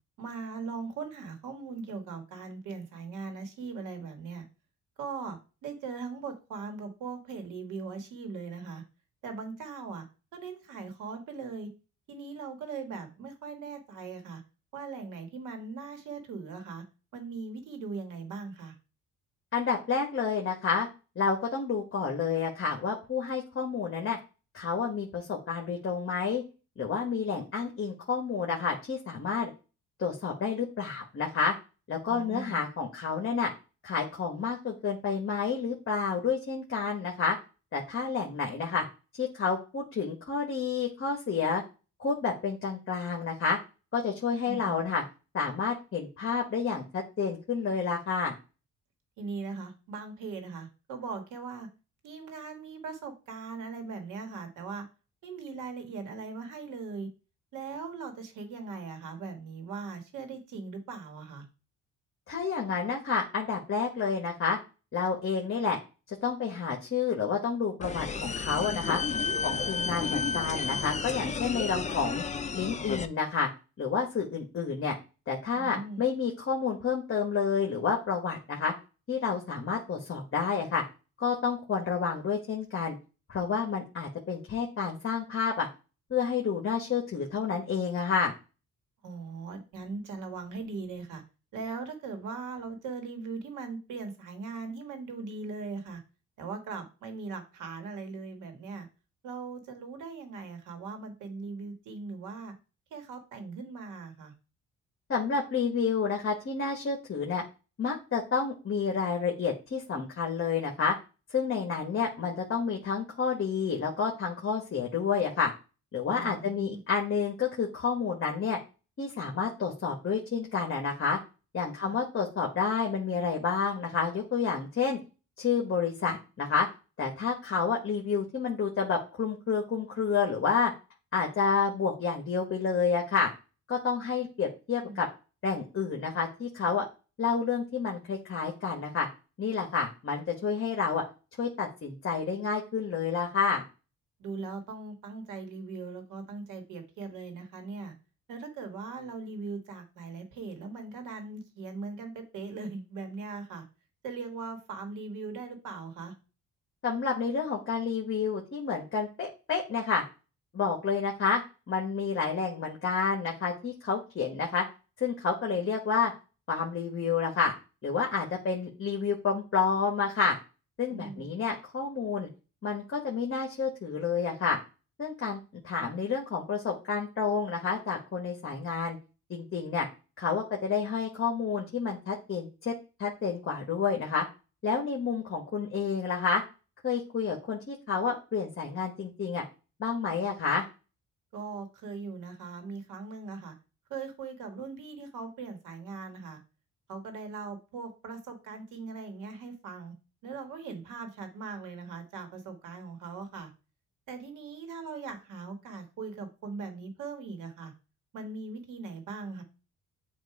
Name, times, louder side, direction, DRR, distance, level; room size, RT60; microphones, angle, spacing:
voice 1, 0.2-4.4 5.0-8.8 9.2-10.0 10.3-11.7 12.1-14.4 14.7-16.8 17.1-18.7 32.1-32.6 44.5-44.8 49.2-51.7 52.0-54.8 55.2-57.1 57.5-61.5 75.5-76.0 89.0-91.2 91.5-96.0 96.4-98.9 99.2-102.5 102.9-104.3 116.1-116.8 121.8-121.9 134.8-135.0 144.2-147.9 148.3-153.6 154.0-156.1 170.9-171.3 191.3-193.5 193.9-196.4 196.9-199.9 200.2-203.5 204.1-207.7 208.1-209.4, right 4 dB, 85° right, 5 dB, 1.5 m, -40 dB
voice 2, 19.5-20.9 21.1-24.2 24.5-26.4 26.8-29.5 30.0-31.5 31.9-33.5 33.8-37.4 37.7-38.8 39.2-41.6 42.0-43.6 43.9-45.0 45.3-48.3 62.3-64.6 64.9-65.8 66.1-69.0 69.4-72.2 72.5-73.5 73.8-75.0 75.3-78.7 79.1-80.8 81.2-82.9 83.3-85.7 86.1-88.3 105.1-107.4 107.8-110.9 111.3-115.5 115.9-118.6 119.0-121.2 121.5-125.0 125.4-126.7 127.0-130.7 131.1-133.3 133.7-135.1 135.4-136.8 137.2-139.1 139.4-141.0 141.4-143.6 156.8-160.0 160.5-161.4 161.7-164.6 165.0-166.1 166.5-167.5 167.8-170.4 170.8-172.3 172.6-174.6 175.0-179.0 179.3-179.9 180.2-182.7 183.0-184.2 184.6-186.4 186.8-189.4 189.8-190.6, left 5 dB, 45° left, 1 dB, 1.3 m, -29 dB
sound 1, 67.8-73.1, left 5 dB, 25° left, 0.5 m, -32 dB
7.8 x 2.6 x 4.7 m, 0.31 s
cardioid pair, 90°, 30 cm